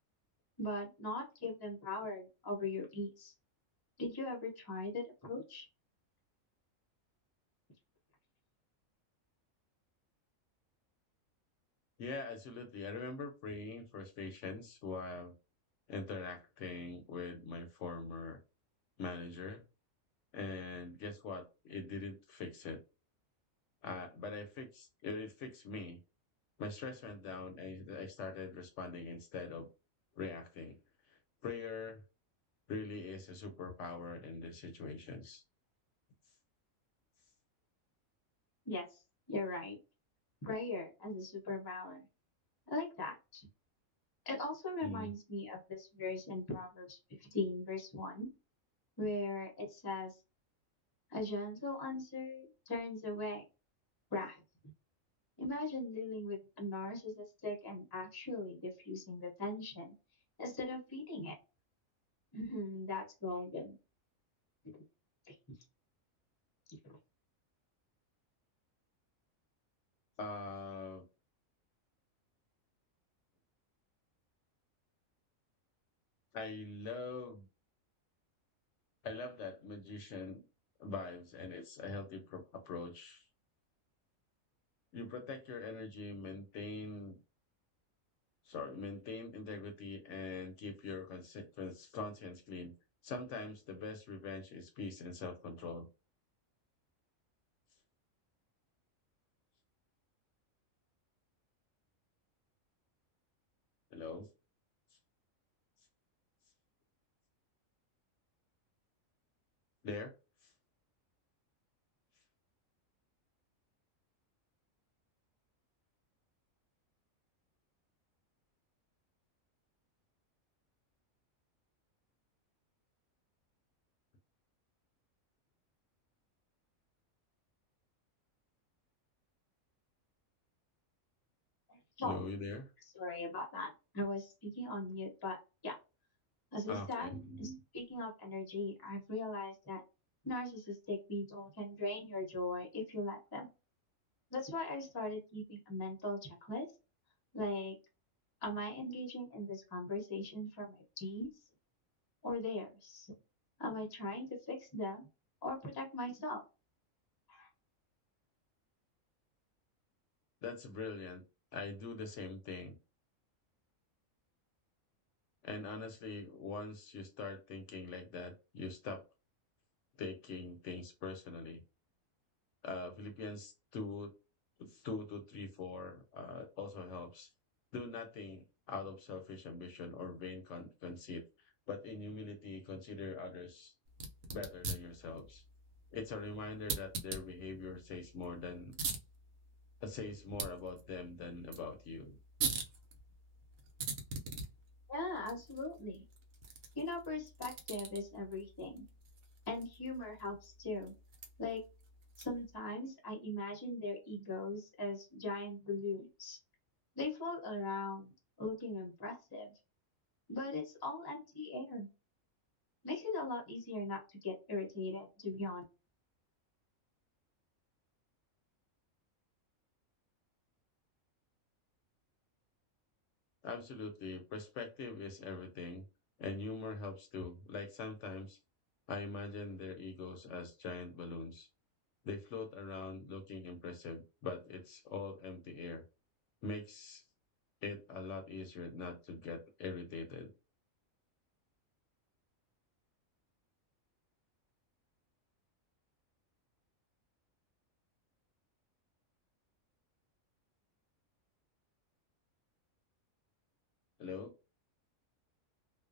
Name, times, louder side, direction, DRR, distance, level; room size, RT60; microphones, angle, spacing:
voice 1, 0.6-3.3 4.0-5.7 38.7-38.8 39.3-39.8 40.4-42.0 42.7-43.5 44.3-48.3 49.0-50.1 51.1-53.4 54.1-54.4 55.4-59.9 60.4-61.3 62.3-63.8 65.3-65.4 66.7-66.9 131.7-132.2 132.9-135.4 135.6-135.7 136.5-137.1 137.4-139.8 140.2-143.5 144.3-146.7 147.3-147.7 148.4-151.3 152.2-153.1 153.6-155.1 155.4-156.4 157.3-157.5 194.9-196.0 196.7-198.8 199.5-200.9 201.4-201.6 202.2-206.4 207.0-209.5 210.3-211.9 212.8-215.6, left 2 dB, 25° left, 1 dB, 0.5 m, -40 dB
voice 2, 12.0-15.3 15.9-18.4 19.0-19.6 20.3-22.8 23.8-26.0 26.6-29.7 30.2-30.8 31.1-32.0 32.7-35.4 44.8-45.1 70.2-71.1 76.3-77.5 79.0-80.4 80.8-83.2 84.9-87.2 88.5-92.7 93.0-95.9 103.9-104.3 109.8-110.1 110.4-110.5 132.0-132.7 136.7-137.6 160.4-161.2 161.5-162.8 165.4-169.0 170.0-171.6 172.6-174.1 174.6-177.3 177.7-183.7 184.3-185.4 185.9-188.8 189.8-192.2 223.4-225.8 226.2-228.4 228.9-231.5 232.0-235.8 236.4-237.0 237.6-240.3 254.0-254.3, left 4 dB, 70° left, 6 dB, 0.8 m, -43 dB
sound 1, 183.9-202.6, right 4 dB, 85° right, 1.1 m, -45 dB
2.4 x 2.1 x 2.4 m, 0.29 s
omnidirectional pair, 1.4 m